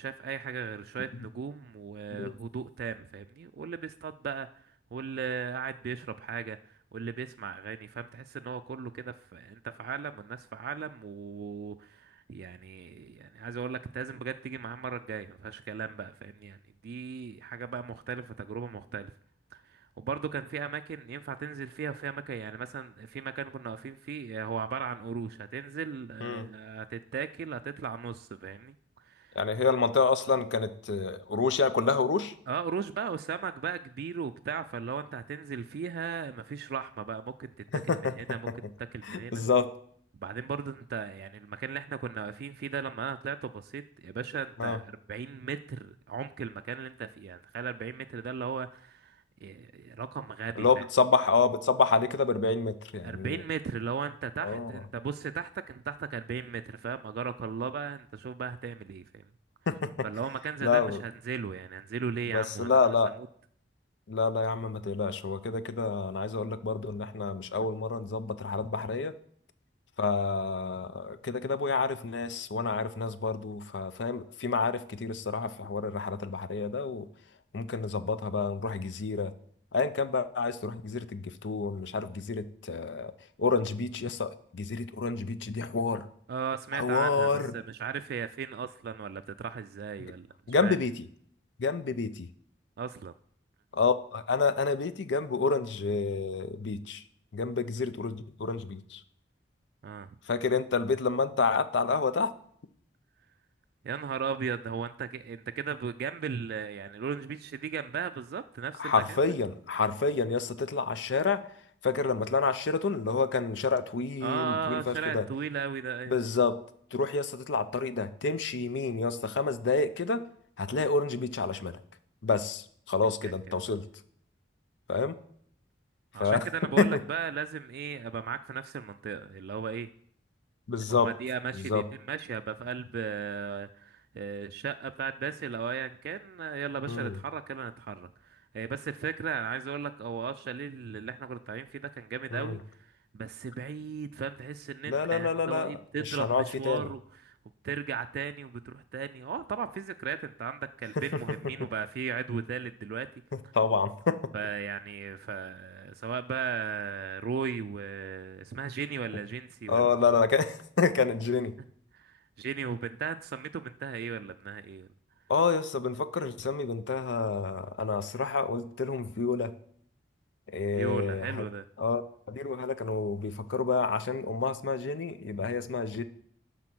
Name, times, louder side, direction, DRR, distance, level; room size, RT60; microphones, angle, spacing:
voice 1, 0.0-4.5 4.9-6.6 6.9-16.6 16.8-19.1 19.5-28.8 29.1-29.7 32.5-37.5 38.2-38.4 38.9-39.4 40.2-44.8 45.1-50.8 53.0-59.2 60.0-62.7 86.3-90.3 90.6-90.8 92.8-93.1 99.8-100.1 103.8-109.2 114.2-116.1 123.2-123.3 126.1-129.9 131.0-142.6 143.1-147.0 147.3-147.4 147.6-153.1 154.3-159.9 161.9-164.9 170.7-171.6, right 6 dB, 60° right, 10 dB, 0.3 m, -36 dB
voice 2, 29.3-32.3 37.7-38.4 39.0-39.7 44.6-44.8 50.6-53.4 54.4-54.8 59.7-60.1 60.6-61.0 62.3-63.1 64.1-69.1 70.0-77.1 77.5-79.3 79.7-83.1 83.4-86.1 86.7-87.5 90.5-91.1 91.6-92.3 93.7-97.0 97.3-99.0 100.3-102.3 108.8-111.5 111.8-115.2 116.1-116.6 116.9-120.2 120.6-121.8 122.2-123.8 124.9-125.2 126.2-126.5 126.8-127.0 130.7-131.1 131.5-131.8 136.9-137.2 142.3-142.6 144.9-146.9 151.0-151.2 153.3-154.3 159.7-161.5 165.3-169.5 170.5-171.5 171.8-172.0 172.3-176.0, left 4 dB, 80° left, 13 dB, 0.6 m, -28 dB
12.0 x 4.1 x 6.1 m, 0.63 s
head